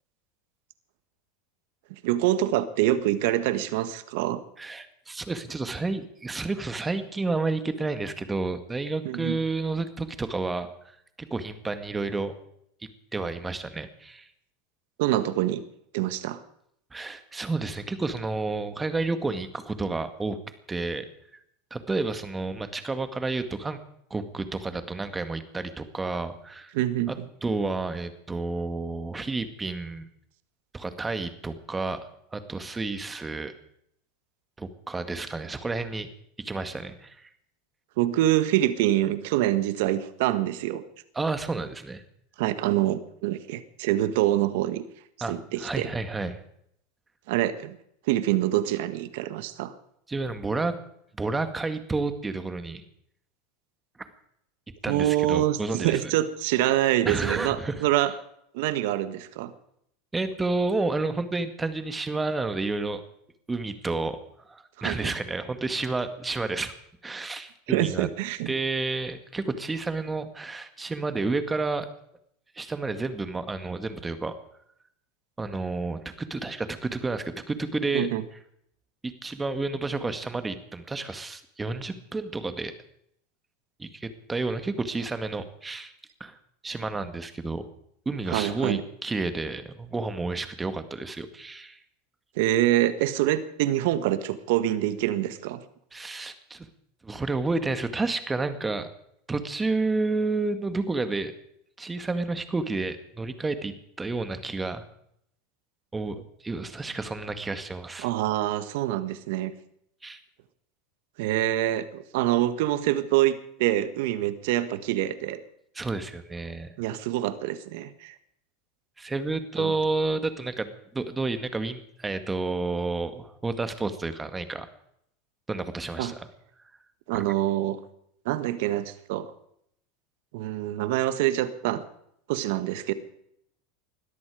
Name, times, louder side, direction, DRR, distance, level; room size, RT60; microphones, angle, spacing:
voice 1, 2.0-4.4 9.0-9.4 15.0-15.6 15.9-16.4 26.7-27.2 38.0-40.8 42.4-44.8 45.3-45.9 47.3-47.8 48.1-49.7 54.9-58.1 58.5-59.5 64.8-65.1 67.7-68.5 77.9-78.2 88.3-88.8 92.3-95.6 108.0-109.5 111.2-115.4 116.8-118.1 119.6-119.7 126.0-126.1 127.1-127.8 128.2-129.3 130.3-131.8 132.3-132.9, right 14 dB, 70° right, 12 dB, 1.6 m, -25 dB
voice 2, 4.6-10.7 11.3-12.3 13.1-14.3 16.9-20.4 20.7-21.1 21.7-23.8 24.1-26.7 27.1-30.1 30.7-32.0 32.3-33.6 34.6-36.1 36.4-37.3 41.2-42.0 45.2-46.4 50.1-50.8 51.2-52.8 54.8-56.1 57.1-57.9 60.1-63.0 63.5-64.2 64.5-66.8 67.0-68.1 68.5-71.9 72.6-74.4 75.4-78.1 79.0-82.7 83.8-85.9 86.2-86.3 86.6-87.6 88.1-91.8 95.9-96.7 97.0-98.9 99.3-101.3 101.8-104.8 105.9-108.1 110.0-110.2 115.8-116.8 119.0-124.7 125.5-126.3 127.1-127.2, right 3 dB, 15° right, 9 dB, 2.1 m, -30 dB
21.0 x 13.5 x 5.0 m, 0.71 s
supercardioid pair, 115°, 0 cm